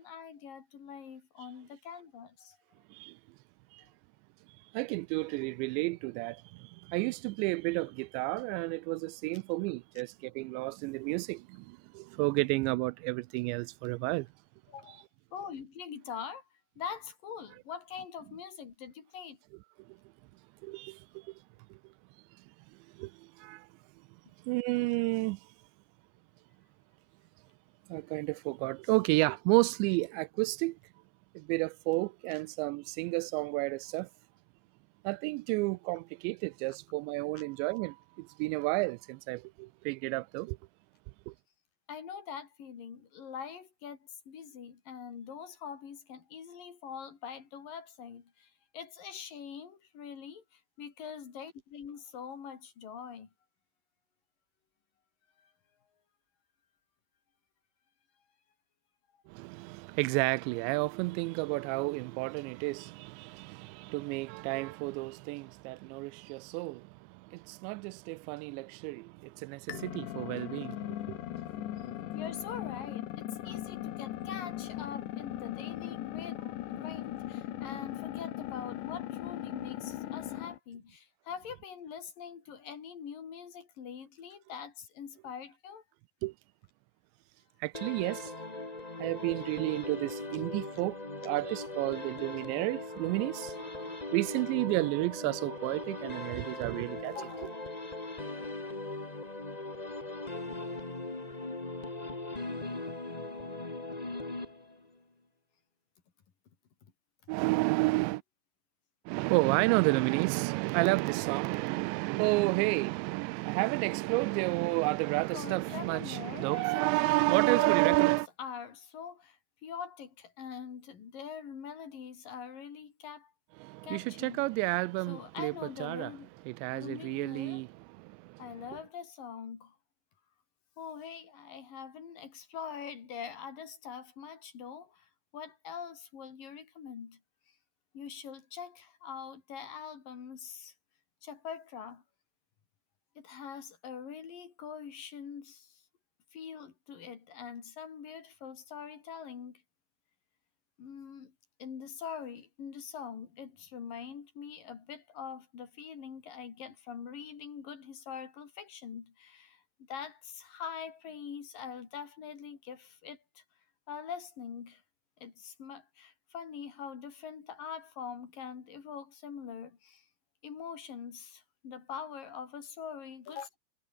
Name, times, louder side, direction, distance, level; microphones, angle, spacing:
voice 1, 0.0-2.6 14.7-15.0 15.3-16.4 16.8-19.4 41.9-53.3 55.4-55.5 72.1-76.4 76.7-85.8 93.8-94.0 97.1-97.5 115.3-118.1 118.4-123.3 123.8-124.4 125.1-126.3 126.7-127.6 128.4-129.8 130.8-137.2 137.9-140.7 141.2-142.0 143.2-145.8 146.3-149.6 150.8-151.3 151.6-163.4 163.9-164.8 165.2-170.1 170.4-173.6, left 7 dB, 55° left, 4.5 m, -44 dB
voice 2, 4.7-14.3 19.8-20.0 20.6-21.3 21.7-21.8 22.7-23.7 24.4-25.4 27.9-30.8 31.4-34.1 35.0-40.6 41.3-41.4 59.3-71.4 86.2-86.3 87.6-88.3 89.0-97.3 107.3-108.2 109.1-118.3 123.6-125.5 125.8-126.1 126.5-128.5, right 23 dB, 85° right, 2.8 m, -31 dB
sound 1, 69.7-80.6, left 14 dB, 80° left, 3.7 m, -39 dB
Kyoto Chords Synth Pattern, 87.7-105.0, left 2 dB, 20° left, 1.1 m, -40 dB
omnidirectional pair, 5.1 m